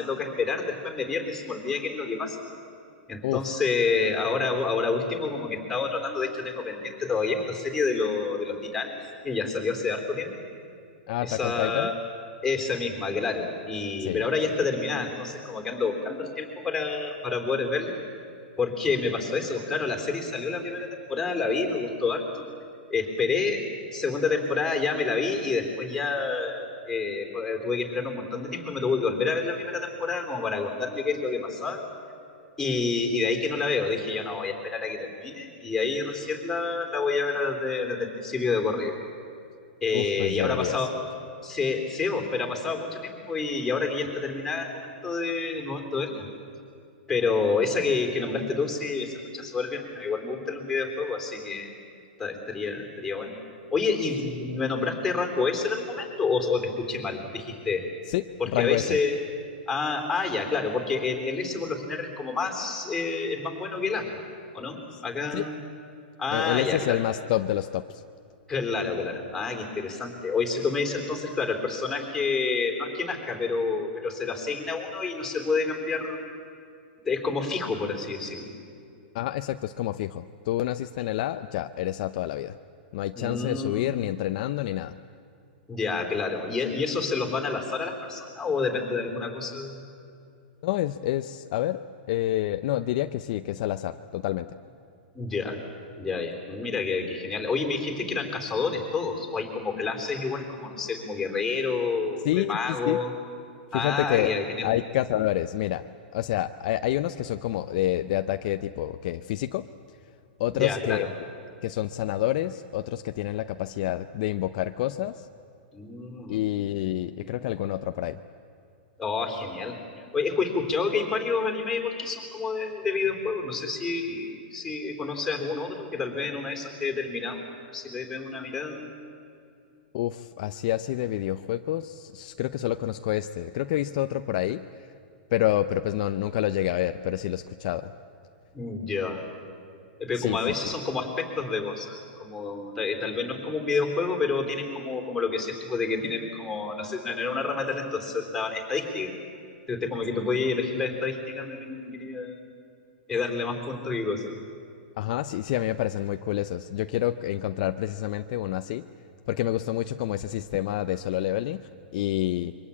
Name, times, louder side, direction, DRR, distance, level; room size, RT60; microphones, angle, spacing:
voice 1, 0.0-2.4 3.1-9.0 9.2-10.3 11.2-11.9 12.4-18.0 18.6-22.5 22.9-23.7 23.9-31.8 32.6-39.0 39.8-40.9 41.4-46.3 47.1-51.7 52.2-53.3 53.7-57.9 58.4-59.1 59.7-64.1 64.5-65.6 66.2-67.0 68.5-76.2 77.0-78.5 83.1-83.9 85.7-89.8 95.1-95.6 96.0-103.1 103.7-104.7 110.5-111.1 115.7-116.4 119.0-119.8 120.1-127.4 127.7-129.0 138.5-139.2 140.0-149.1 149.7-152.4 153.1-154.3, left 4 dB, 5° left, 3 dB, 3.5 m, -28 dB
voice 2, 11.1-11.9 14.0-14.2 39.9-40.8 58.1-59.0 65.3-65.4 66.3-68.0 79.1-82.6 82.9-85.0 90.6-91.8 92.1-94.5 102.2-103.0 103.7-104.3 104.6-105.9 106.1-109.6 110.4-111.1 111.6-115.3 116.3-118.2 129.9-134.6 135.3-137.9 140.1-140.4 155.0-158.8 159.3-162.5, left 14 dB, 50° left, 9 dB, 0.6 m, -28 dB
27.0 x 23.5 x 8.6 m, 2.4 s
supercardioid pair, 160°, 6 cm